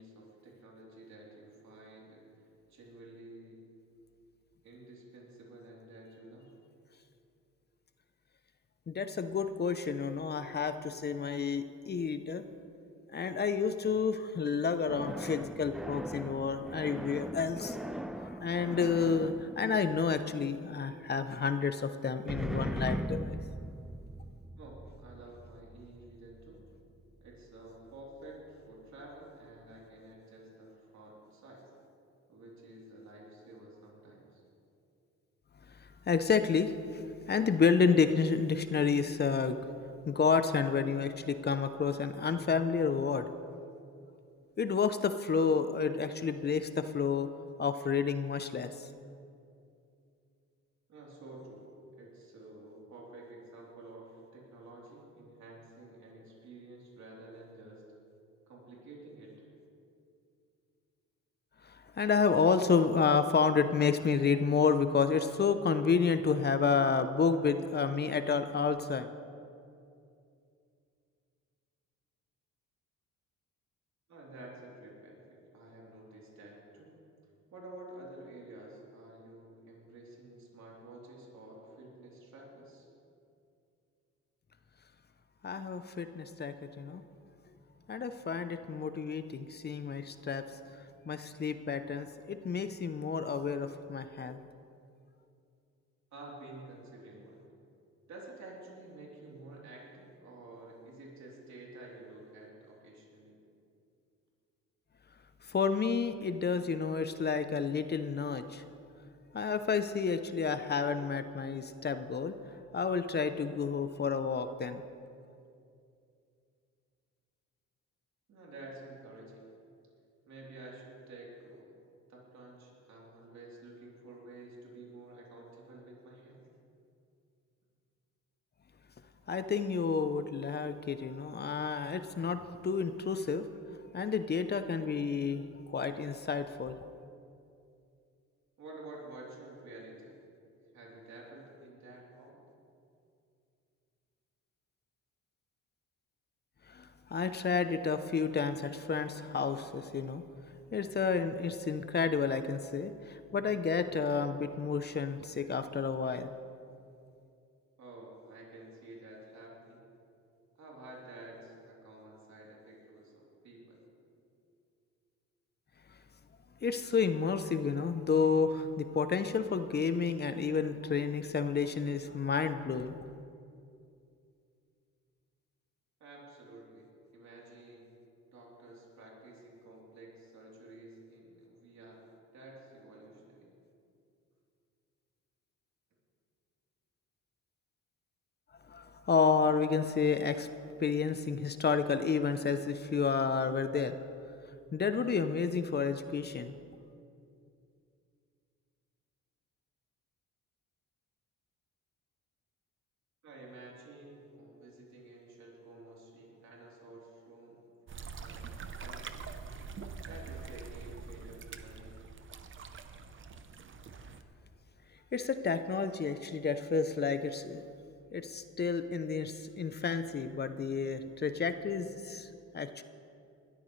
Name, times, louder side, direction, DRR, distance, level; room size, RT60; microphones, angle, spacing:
voice 1, 0.0-3.6 4.6-6.5 24.6-26.6 27.2-31.7 32.3-34.4 50.9-51.6 52.0-57.8 58.5-59.3 74.1-76.9 77.5-82.9 96.1-97.4 98.1-103.4 118.3-119.4 120.3-121.8 122.1-126.4 138.6-140.2 140.7-142.4 157.8-159.8 160.6-163.8 176.0-177.9 178.3-182.0 182.3-183.5 203.2-207.6 208.2-209.1 210.0-211.9, right 2 dB, 65° right, -4 dB, 3.5 m, -51 dB
voice 2, 8.9-12.4 13.1-17.8 18.2-23.4 35.8-39.6 40.1-43.3 44.6-47.3 47.6-48.9 61.6-69.1 85.4-87.0 87.9-90.6 91.1-94.4 105.5-108.6 109.3-112.3 112.7-114.8 129.3-133.5 133.9-135.4 135.7-136.7 146.7-150.2 150.7-156.3 166.6-173.0 188.7-190.5 190.8-194.0 194.7-196.6 215.1-217.6 218.1-222.3 222.5-222.8, left 5 dB, 35° left, 10 dB, 0.7 m, -30 dB
sound 1, 14.9-20.8 22.3-27.6, right 1 dB, ahead, 0.4 m, -40 dB
sound 2, 207.9-214.2, right 5 dB, 40° right, 0.8 m, -45 dB
20.0 x 13.5 x 3.2 m, 2.5 s
cardioid pair, 90°, 30 cm